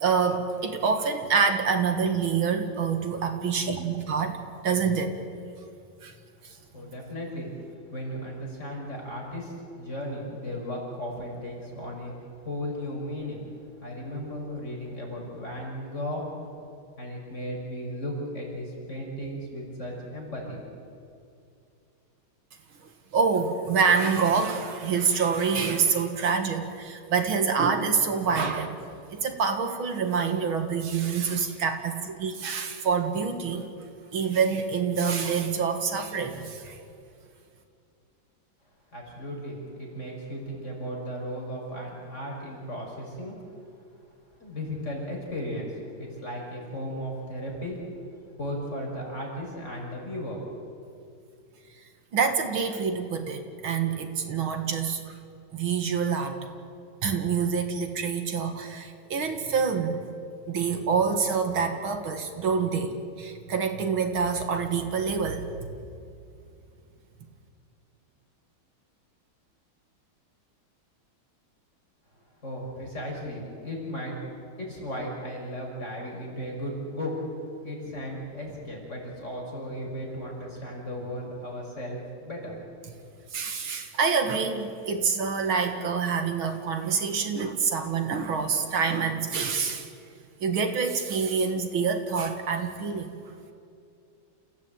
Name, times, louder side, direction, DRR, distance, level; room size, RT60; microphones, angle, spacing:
voice 1, 0.0-5.2 6.0-6.1 6.4-6.6 23.1-28.8 29.1-33.7 34.1-36.8 52.1-55.2 55.5-56.4 57.0-60.1 60.5-65.5 83.3-89.9 90.4-93.2, right 5 dB, 75° right, 6 dB, 2.5 m, -26 dB
voice 2, 6.7-7.5 7.9-13.4 13.8-16.2 17.0-20.6 38.9-43.4 44.4-47.8 48.4-50.4 72.4-74.2 74.6-77.1 77.6-82.6, equal, 35° left, -1 dB, 6.1 m, -35 dB
28.5 x 16.0 x 9.0 m, 2.5 s
omnidirectional pair, 2.3 m